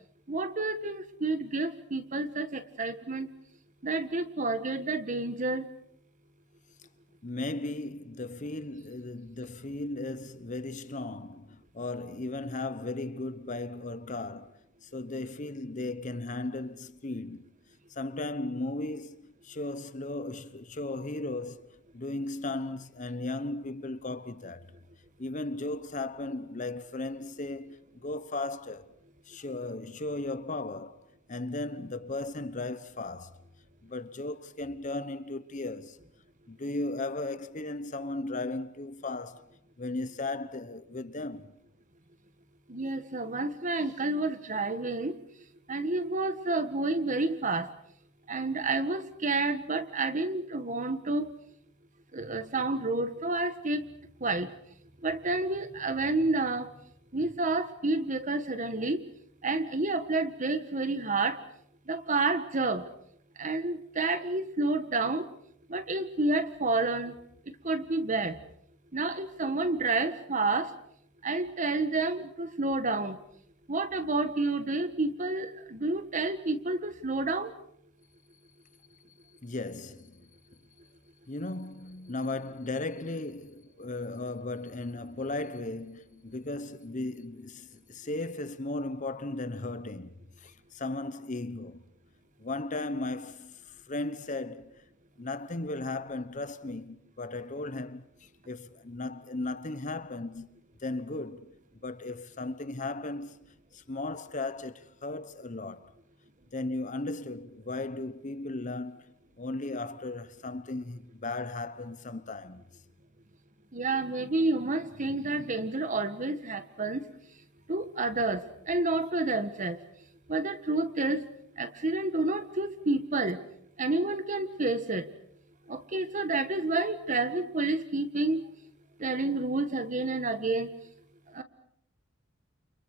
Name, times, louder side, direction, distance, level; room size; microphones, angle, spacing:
voice 1, 0.3-3.3 3.8-5.7 42.7-45.2 45.7-47.7 48.3-51.3 52.1-53.8 54.2-54.5 55.0-56.7 57.1-59.0 59.4-61.4 61.9-62.9 63.4-65.3 65.7-67.1 67.6-68.4 68.9-70.7 71.2-73.2 73.7-77.5 113.7-117.0 117.7-119.8 120.3-121.2 121.6-123.4 123.8-125.1 125.7-128.5 129.0-130.7 131.3-131.4, right 2 dB, 40° right, 1.7 m, -29 dB
voice 2, 7.2-17.5 17.9-24.7 25.2-28.9 29.3-31.0 31.3-33.3 33.8-36.0 36.5-39.5 39.8-41.6 79.4-80.3 81.3-91.8 92.4-94.8 95.2-100.5 100.8-101.5 101.8-103.4 103.7-105.9 106.5-109.1 109.4-112.6, left 2 dB, 40° left, 1.1 m, -36 dB
29.5 x 29.0 x 5.0 m
head